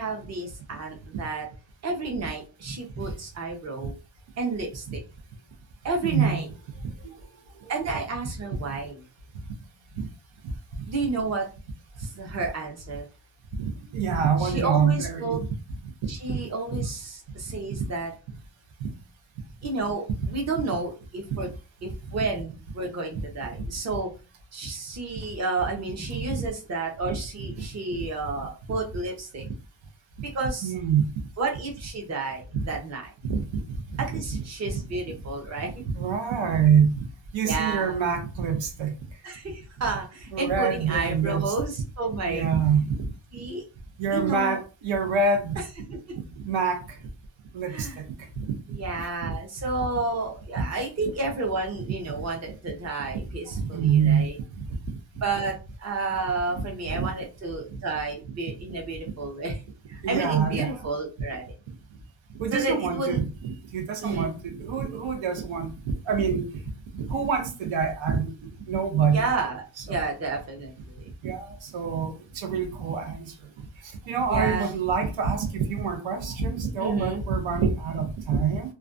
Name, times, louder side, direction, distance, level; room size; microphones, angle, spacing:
voice 1, 0.0-1.5 1.8-4.0 4.4-5.0 5.8-6.5 7.7-9.0 10.9-11.5 12.0-13.1 14.4-15.4 16.1-18.1 19.6-21.5 21.8-24.1 24.5-29.5 30.2-30.7 31.4-33.1 34.0-35.7 37.4-38.0 39.2-42.4 43.3-43.6 44.1-44.6 45.9-46.2 47.7-48.0 48.7-54.4 55.2-59.6 59.9-61.5 62.5-63.2 64.0-64.4 69.1-69.6 69.9-71.1 74.3-74.7 76.8-77.2, right 3 dB, 35° right, 0.6 m, -31 dB
voice 2, 6.0-6.5 8.7-8.8 10.0-10.1 13.6-15.5 16.3-16.4 16.7-16.8 17.7-17.8 23.2-23.3 26.1-26.5 27.4-27.7 30.6-31.1 32.5-32.7 33.2-34.4 34.7-34.8 35.9-37.1 37.3-39.0 40.3-41.5 42.2-43.1 44.0-45.6 46.4-46.8 47.5-48.1 48.4-48.6 49.0-49.4 50.6-50.7 53.1-53.2 53.5-54.3 54.6-54.7 56.6-56.7 56.9-57.1 60.0-60.9 62.3-63.3 63.7-66.5 67.0-68.3 68.7-69.2 69.8-70.0 71.2-73.3 74.1-78.7, right 6 dB, 85° right, 0.7 m, -26 dB
2.4 x 2.2 x 2.4 m
wide cardioid pair, 155°, 45 cm